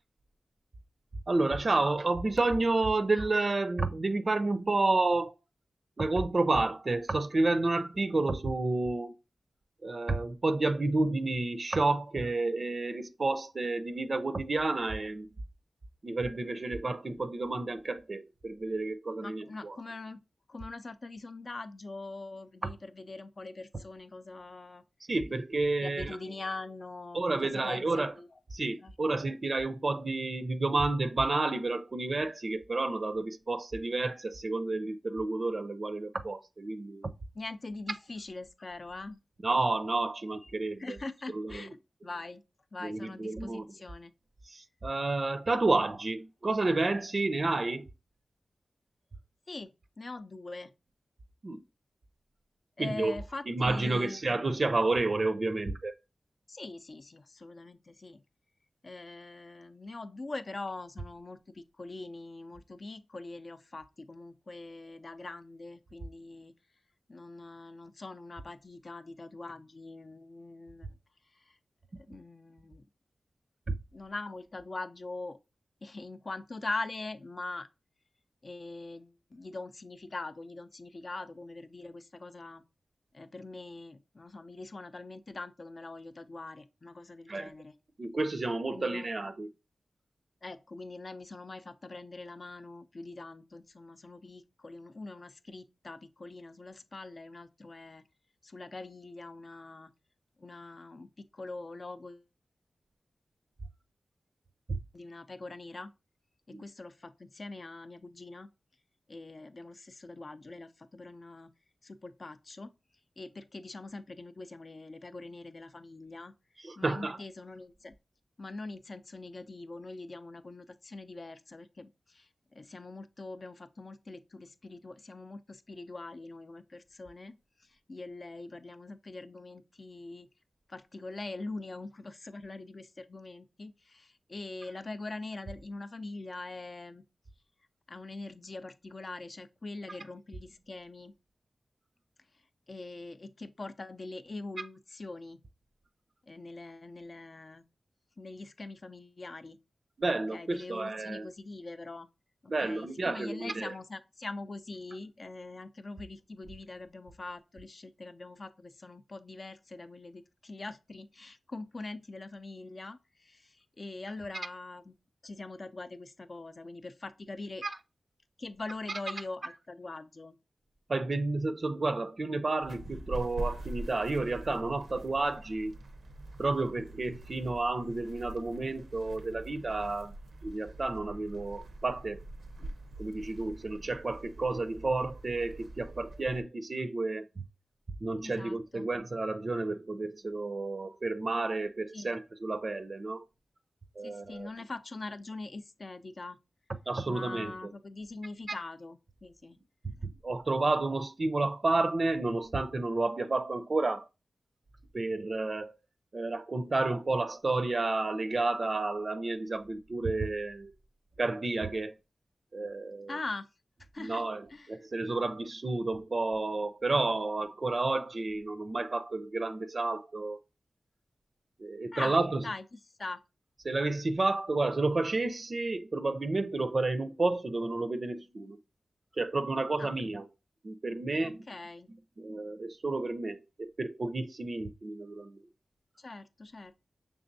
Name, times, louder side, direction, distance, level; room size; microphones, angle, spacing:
voice 1, 1.3-5.3 6.0-9.1 9.8-15.4 16.0-19.8 25.1-26.2 27.1-28.1 28.5-37.1 39.4-41.0 41.3-41.7 42.8-43.7 44.5-47.9 51.4-51.6 52.8-53.1 53.5-55.9 87.3-87.5 88.0-89.5 106.5-106.6 116.6-117.2 150.0-151.3 152.5-153.7 167.6-167.7 170.9-175.8 176.4-180.1 180.4-182.2 183.0-187.3 188.0-193.2 194.0-194.5 196.9-197.5 200.0-204.1 204.9-205.8 206.1-210.7 211.2-211.9 212.5-213.2 214.0-220.4 221.6-222.4 223.6-228.6 229.2-230.2 230.6-231.4 232.2-235.4, right 2 dB, 50° right, 0.5 m, -30 dB
voice 2, 19.2-24.8 25.8-28.3 28.8-29.0 37.3-39.2 40.4-40.5 40.8-41.8 42.0-42.4 42.7-44.1 49.5-50.7 52.8-54.2 56.5-58.2 58.8-66.5 67.1-71.0 71.3-71.6 72.0-72.8 73.9-75.4 75.8-77.7 78.4-82.6 83.1-87.7 88.7-89.1 90.4-98.0 98.4-99.9 100.4-102.3 104.9-105.9 106.5-108.5 109.1-111.5 111.8-112.7 113.2-116.3 116.8-117.9 118.4-130.3 130.7-137.0 137.9-141.1 142.7-145.4 146.2-147.6 148.2-149.6 150.3-152.1 152.4-164.9 165.2-167.6 168.4-170.4 188.2-188.9 191.9-192.1 194.0-196.4 197.1-199.6 213.1-213.5 213.9-214.2 214.5-214.8 221.9-223.2 229.8-229.9 231.2-231.9 236.0-236.7, left 2 dB, 50° left, 0.4 m, -43 dB
sound 1, 172.6-186.4, right 1 dB, 90° right, 0.6 m, -44 dB
6.0 x 3.4 x 2.6 m
wide cardioid pair, 60°, 0 cm